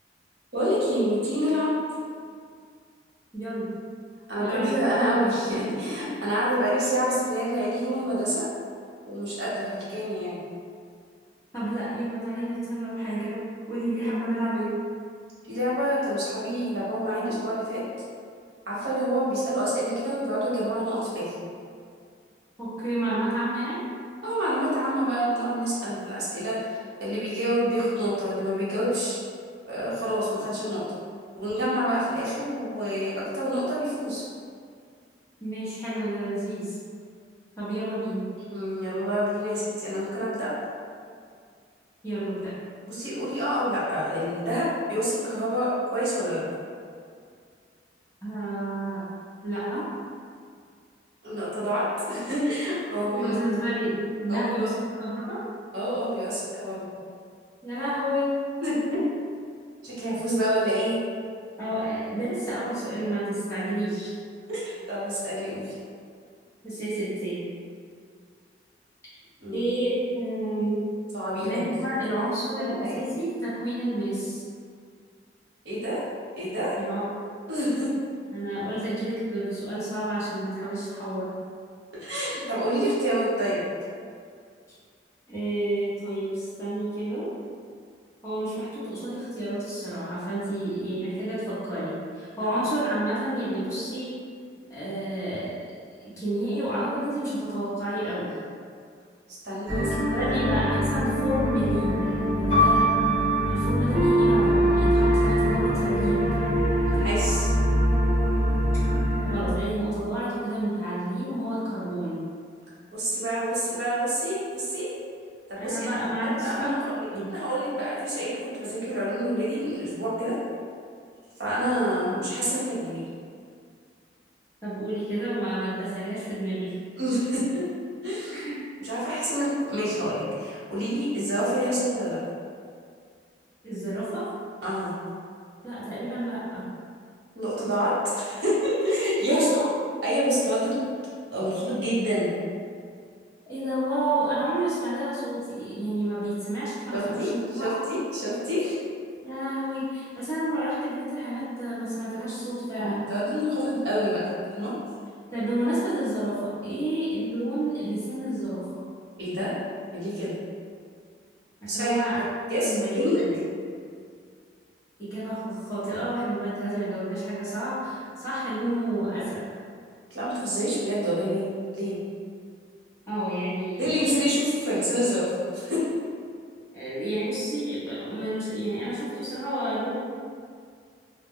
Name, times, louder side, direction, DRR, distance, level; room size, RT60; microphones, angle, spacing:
voice 1, 0.5-1.7 4.3-8.5 9.0-10.4 15.5-17.8 18.7-21.5 24.2-29.2 29.7-30.8 31.4-34.2 38.5-40.5 42.8-46.4 51.2-53.4 54.3-54.7 55.7-56.9 58.6-59.0 59.8-61.0 64.5-65.7 69.4-69.7 71.1-71.6 72.6-73.0 75.6-76.0 76.4-76.7 77.5-77.9 81.9-83.6 92.3-92.5 99.4-100.3 106.8-107.5 112.9-114.9 115.5-116.0 116.2-116.9 117.3-120.4 121.4-123.0 127.0-127.6 128.0-128.5 128.8-132.2 134.6-134.9 137.3-139.6 140.0-140.8 141.3-142.3 146.9-148.8 152.8-154.7 159.2-159.5 159.9-160.3 161.7-163.2 170.1-172.0 173.8-175.8, equal, 75° right, -8 dB, 0.9 m, -27 dB
voice 2, 3.3-3.7 4.4-4.7 11.5-14.8 22.6-23.8 35.4-36.8 37.6-38.3 42.0-42.6 48.2-49.1 49.4-49.9 53.1-55.4 57.6-58.4 61.6-64.1 66.6-67.4 69.5-70.8 71.4-74.4 76.8-77.1 78.3-81.3 85.3-87.3 88.2-94.2 94.7-95.5 96.0-98.3 99.8-102.9 103.5-106.3 109.2-112.2 115.6-116.7 117.1-117.3 124.6-126.7 128.3-128.7 133.6-134.3 135.6-136.6 139.3-139.7 143.5-147.8 149.2-153.0 155.3-158.8 161.6-163.4 165.0-169.4 173.1-174.0 176.7-180.0, right 1 dB, 15° left, -11 dB, 0.9 m, -30 dB
sound 1, 99.7-109.4, equal, 15° right, 0.5 m, -23 dB
sound 2, 102.5-106.3 107.2-107.9, equal, 35° left, 1.1 m, -28 dB
2.3 x 2.0 x 3.6 m, 2.1 s
head